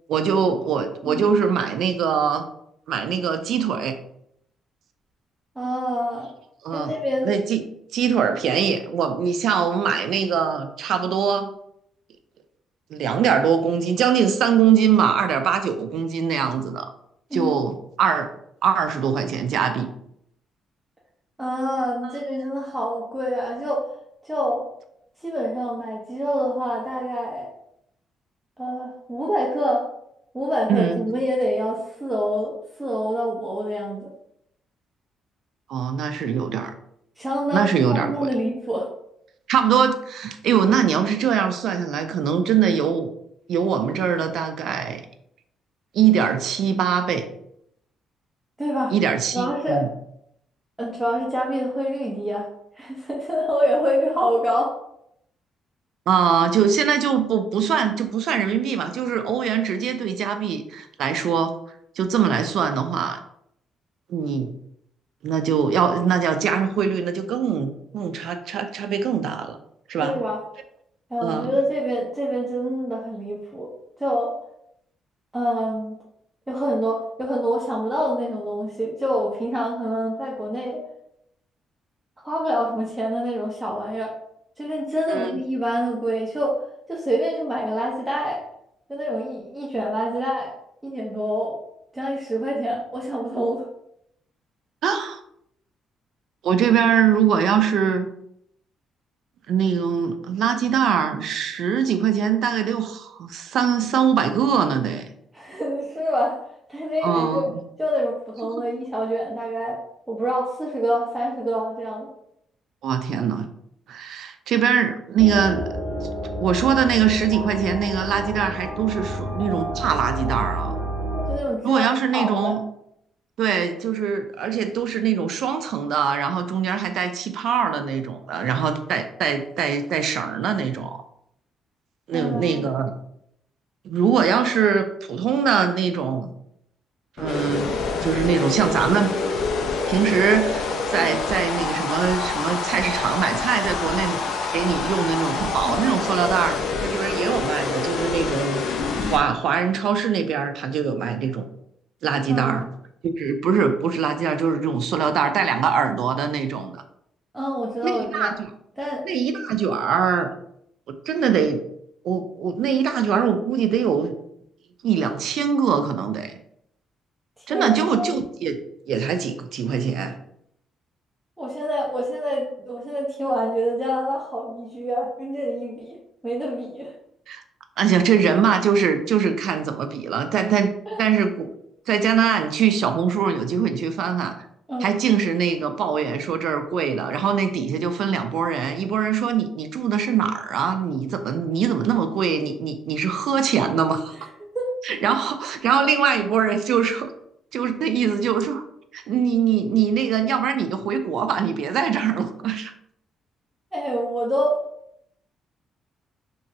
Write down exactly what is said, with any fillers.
我就我我就是买那个买那个鸡腿，哦，在那嗯，边，那鸡鸡腿儿便宜，我你像我们买那个差不多两点儿多公斤，将近三公斤吧，二点八九公斤那样子的，嗯，就二二十多块钱加币。啊，这边真的好贵啊！就就基本上买鸡肉的话，大概呃五百克，五百克怎么嗯，也得要四欧，四欧到五欧的样子，哦，那是有点儿，相当那是有点相当的儿贵。离谱。差不多，哎呦，那你要是这样算下来，可能真的有有我们这儿的大概一点七八倍，对吧？一点主要七，是，嗯，呃，主要是加币的汇率低啊，现在欧元汇率好高。啊、就现在就不不算就不算人民币吧，就是欧元直接对加币来说，就这么来算的话，你那就要那就要加上汇率，那就更更差差差别更大了，是吧？对吧？哎，我觉得嗯，这边这边真的很离谱，就嗯，有很多有很多我想不到的那种东西，就我平常可能在国内花不了什么钱的那种小玩意儿，这边真的不比嗯，一般的贵，就就随便就买个垃圾袋，就那种一一卷垃圾袋，一点多欧将近十块钱，我想不通。我这边儿如果要是那种垃圾袋儿十几块钱，大概得有好三三五百个呢，得。是吧？在那边就嗯，就那种普通的一小卷，大概我不知道四十个、三十个这样子。我天呐，这边儿那个我说的那个十几块钱那个垃圾袋儿，还都是属那种大垃圾袋儿啊。就那种鸡蛋如果要是那炒的。种，对，就是而且都是那种双层的，然后中间还带气泡儿的那种的，然后带带带带绳儿的那种，那那嗯，个，如果要是普通的那种，嗯，就是那种像咱们平时在在那个什么什么菜市场买菜，在国内给你用的那种很薄的那种塑料袋儿，它这边儿也有卖的，就是那种华华人超市那边儿它就有卖这种垃圾袋嗯，儿，就是不是不是垃圾袋儿，就是这种塑料袋儿带两个耳朵的那种的，嗯，我知道，那一我知道，大卷那但一大卷儿，我真的得我我那一大卷儿，我估计得有一两千个，可能得真的就天呐，就也也才几几块钱。我现在，我现在，我现在听完觉得加拿大好宜居啊，跟这里一比，没得比。而且这人嘛，就是就是看怎么比了。但但但是古在加拿大，你去小红书上有机会你去翻翻，还嗯，净是那个抱怨说这儿贵的，然后那底下就分两拨人，一拨人说你你住的是哪儿啊？你怎么你怎么那么贵？你你你是喝钱的吗？然后然后另外一拨人就说，就是那意思就是说，你你你那个，要不然你就回国吧，你别在这儿了。哎，我都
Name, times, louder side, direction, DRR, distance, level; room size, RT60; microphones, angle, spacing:
voice 1, 0.1-2.5 2.9-4.0 6.6-6.9 7.2-7.6 7.9-11.5 12.9-16.9 17.3-18.3 18.6-19.9 30.7-31.0 35.7-36.7 37.5-38.3 39.5-43.1 43.5-45.0 45.9-47.2 48.9-49.9 56.1-61.5 62.0-63.2 64.1-64.5 65.2-69.6 69.9-70.2 71.2-71.5 85.1-85.4 94.8-95.2 96.4-98.1 99.5-105.1 107.0-107.6 112.8-113.5 113.9-115.7 116.4-120.7 121.6-122.6 123.4-131.0 132.1-132.9 133.8-136.3 137.2-139.1 139.9-144.2 144.5-148.7 148.9-151.5 152.0-152.6 153.0-156.8 157.8-158.5 159.0-160.3 160.9-161.6 162.0-164.1 164.8-166.3 167.5-168.6 168.9-170.2 177.3-177.4 177.8-180.7 181.0-181.5 181.9-184.4 184.8-194.2 194.8-197.1 197.5-198.6 198.9-202.7, right 7 dB, 75° right, 8 dB, 0.3 m, -22 dB
voice 2, 5.6-6.3 6.7-7.3 17.3-17.5 21.4-23.9 24.2-24.6 25.2-27.5 28.6-29.8 30.3-32.5 32.8-34.1 37.2-38.9 48.6-48.9 49.3-49.8 50.8-52.5 52.8-54.7 70.0-70.4 71.1-73.7 74.0-74.3 75.3-76.0 76.5-80.8 82.2-84.1 84.6-86.6 86.9-88.4 88.9-90.5 90.8-91.5 91.9-93.6 105.3-106.4 106.7-107.5 107.8-109.8 110.1-112.1 121.3-122.6 132.1-132.6 140.9-141.2 145.6-145.9 152.3-152.7 157.3-158.3 158.8-159.0 167.5-168.1 171.4-176.0 176.2-176.9 180.9-181.0 184.7-184.9 194.5-194.7 203.7-204.6, equal, 10° right, -4 dB, 0.7 m, -26 dB
sound 1, 115.2-121.4, right 1 dB, 60° right, 0.9 m, -29 dB
sound 2, 137.2-149.2, left 4 dB, 75° left, 0.4 m, -26 dB
3.0 x 2.7 x 2.6 m, 0.74 s
cardioid pair, 90°, 0 cm